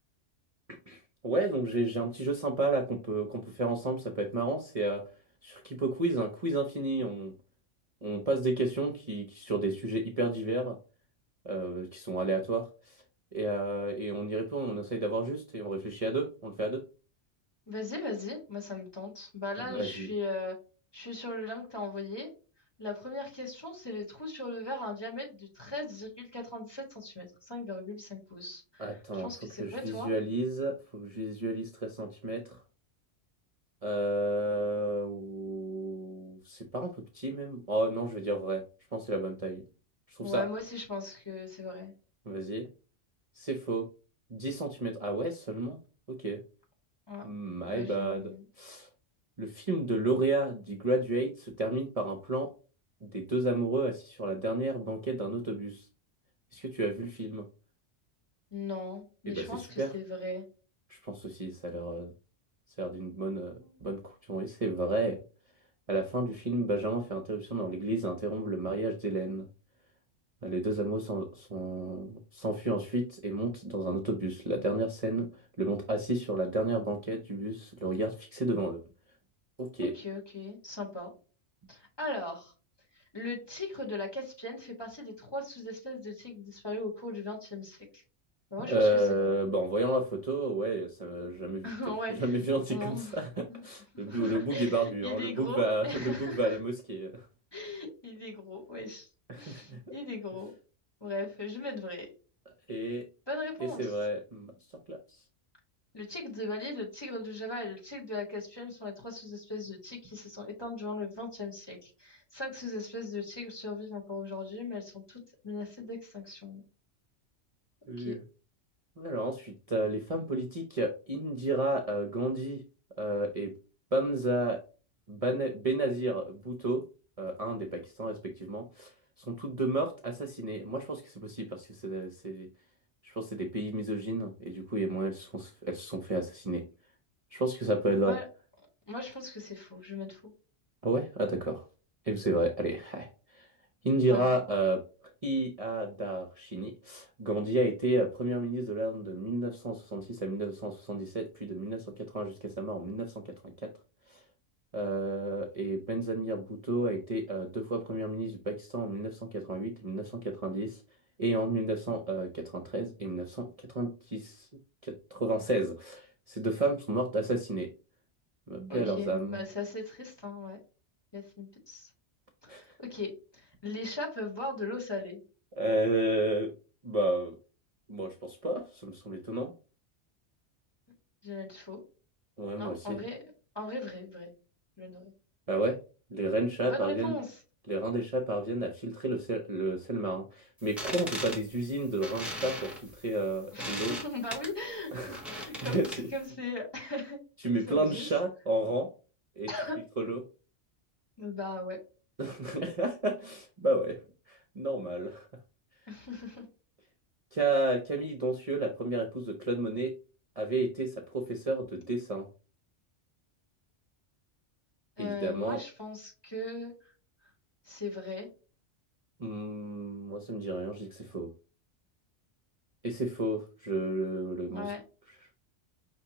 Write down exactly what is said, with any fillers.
Ouais, donc j'ai j'ai un petit jeu sympa là qu'on peut, qu'on peut faire ensemble, ça peut être marrant. C'est euh, sur Keep Quiz, un quiz infini. On, on passe des questions qui, qui- sur des sujets hyper divers, euh, qui sont aléatoires. Et, euh, et on y répond, on essaye d'avoir juste et on réfléchit à deux, on le fait à deux. Vas-y, vas-y, moi ça me tente. Bah là, je Vas-y. suis, euh, je suis sur le lien que t'as envoyé. La première question, c'est les trous sur le verre à un diamètre de treize virgule quatre-vingt-dix-sept centimètres, cinq virgule cinq pouces. Je Attends, pense faut que c'est que je vrai, toi. visualise, faut que je visualise treize centimètres. Euh... ou- C'est pas un peu petit même? Oh non, je vais dire vrai. Je pense que c'est la bonne taille. Je trouve Ouais, moi ça. aussi je pense que c'est vrai. Vas-y. C'est faux. Dix centimètres. Ah ouais, seulement? Ok. Ouais, My bah bad. j'ai... Le film de lauréat du Graduate se termine par un plan des deux amoureux assis sur la dernière banquette d'un autobus. Est-ce que tu as vu le film? Non, Eh mais ben je c'est pense que c'est super. vrai. Je pense aussi, ça a l'air, euh, ça a l'air d'une bonne, euh, bonne conclusion. Oui, c'est vrai. À la fin du film, Benjamin fait interruption dans l'église et interrompt le mariage d'Hélène. Les deux amoureux s'en- s'en- s'enfuient ensuite et montent dans un autobus. La dernière scène le montre assis sur la dernière banquette du bus, le regard fixé devant eux. Ok. Ok, ok, sympa. Alors, le tigre de la Caspienne fait partie des trois sous-espèces de tigres disparus au cours du vingtième siècle. Moi, je pense que c'est vrai. Euh, bah, en voyant la photo, ouais, ça, jamais vu, de- Ouais, jamais vu un tigre comme bon. ça. Le, bou- le boug est barbu, hein. Il Le est boug gros. va, le boug va à la mosquée. Il est gros, wesh. Il est gros. Bref, je vais mettre vrai. Et, Bonne et c'est réponse. vrai, masterclass. Le tigre de Bali, le tigre de Java et le tigre de la Caspienne sont les trois sous-espèces de tigres qui se sont éteintes durant le vingtième siècle. Cinq sous-espèces de tigres survivent encore aujourd'hui, mais elles sont toutes menacées d'extinction. Ok. Oui. Alors ensuite, euh, les femmes politiques Indira euh, Gandhi euh, et Bamza Bane- Benazir Bhutto, euh, un des Pakistan respectivement, sont toutes deux mortes, assassinées. Moi je pense que c'est possible parce que c'est, c'est- je pense que c'est des pays misogynes et du coup et moi elles se sont, elles se sont fait assassiner. Je pense que ça peut être vrai. Moi, moi, je pense que c'est faux. Je vais mettre faux. Ah ouais? Ah d'accord. Et c'est vrai. Allez. Indira Vas-y. euh, Priyadarshini Gandhi a été euh, première ministre de l'Inde de mille neuf cent soixante-six à mille neuf cent soixante-dix-sept, puis de mille neuf cent quatre-vingts jusqu'à sa mort en mille neuf cent quatre-vingt-quatre. Euh, et Benzamir Bhutto a été euh, deux fois premier ministre du Pakistan en mille neuf cent quatre-vingt-huit et mille neuf cent quatre-vingt-dix et en mille neuf cent quatre-vingt-treize et mille neuf cent quatre-vingt-dix, quatre-vingt-seize. Ces deux femmes sont mortes assassinées. Paix à Ok. leurs Bah, âmes. c'est assez triste, hein, ouais. Rest in peace. Ok. Les chats peuvent boire de l'eau salée. Euh, bah, moi je pense pas, ça me semble étonnant. Je vais mettre faux. Ouais, moi Non, en aussi. vrai, en vrai, vrai, vrai. Je vais mettre vrai. Ah ouais, les reines chats Bonne parviennent, réponse. les reins des chats parviennent à filtrer le sel, le sel marin. Mais pourquoi on fait pas des usines de reins de chat pour filtrer euh, l'eau? Bah oui, comme c'est, C'est- comme c'est, Tu mets ça plein de existe. chats en rang et tu filtres l'eau. Bah ouais. Bah ouais, normal. Ca- Camille Doncieux, la première épouse de Claude Monet, avait été sa professeure de dessin. Euh, moi, je Évidemment, pense que c'est vrai. hmm, moi ça me dit rien, je dis que c'est faux. Et c'est faux. Je, le, mon- Ouais.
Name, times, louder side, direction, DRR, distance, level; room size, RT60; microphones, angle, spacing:
voice 1, 0.9-5.0 5.4-7.3 8.0-10.8 11.4-13.0 13.3-16.8 19.7-20.1 28.8-29.3 29.6-32.6 33.8-38.6 38.9-39.6 40.1-40.4 42.3-42.7 43.4-43.9 44.3-45.8 46.1-46.4 47.2-48.3 48.6-48.9 49.4-52.5 53.0-55.9 56.5-57.5 59.3-59.9 60.9-62.1 62.8-63.5 63.8-65.2 65.9-69.5 70.4-75.3 75.6-78.8 79.6-79.9 88.7-91.7 92.1-97.3 99.3-99.8 102.7-103.0 103.6-104.5 104.9-105.2 117.9-118.2 119.0-122.6 123.0-123.5 123.9-124.6 125.1-126.8 127.2-128.9 129.3-132.5 133.0-136.6 137.3-138.2 140.8-141.6 142.0-143.5 143.8-144.8 145.2-153.3 153.6-153.7 154.1-154.2 154.7-160.8 161.2-164.5 164.8-167.7 168.5-169.5 172.5-172.6 175.6-176.5 176.8-177.3 177.9-179.5 182.4-183.0 185.5-185.8 186.1-187.1 187.7-193.9 194.9-195.9 197.4-198.9 199.4-199.5 200.0-200.2 202.2-205.3 207.3-209.9 210.4-212.3 215.0-215.6 219.2-221.3 222.8-224.7, right 2 dB, 35° right, 3 dB, 0.7 m, -32 dB
voice 2, 17.7-20.6 20.9-22.3 22.8-30.1 40.2-41.9 47.1-47.3 47.7-48.4 58.5-60.4 63.6-63.8 79.8-81.1 81.7-82.5 82.9-88.0 88.5-89.4 91.6-92.4 92.7-93.6 93.9-96.6 97.5-99.1 99.4-100.5 101.0-102.2 103.3-103.9 105.9-116.6 118.0-118.2 138.0-138.3 138.9-140.3 144.1-144.3 168.7-170.6 171.1-171.9 172.4-175.2 181.2-181.8 182.6-183.2 183.6-184.3 184.8-185.1 186.6-187.4 193.5-197.2 197.4-198.1 199.5-199.8 201.2-201.8 205.9-206.5 215.0-216.7 217.6-218.3 224.5-224.8, left 2 dB, 20° left, -1 dB, 1.8 m, -38 dB
sound 1, 190.6-196.3, equal, ahead, 1.2 m, -39 dB
5.6 x 3.1 x 2.9 m, 0.33 s
omnidirectional pair, 1.2 m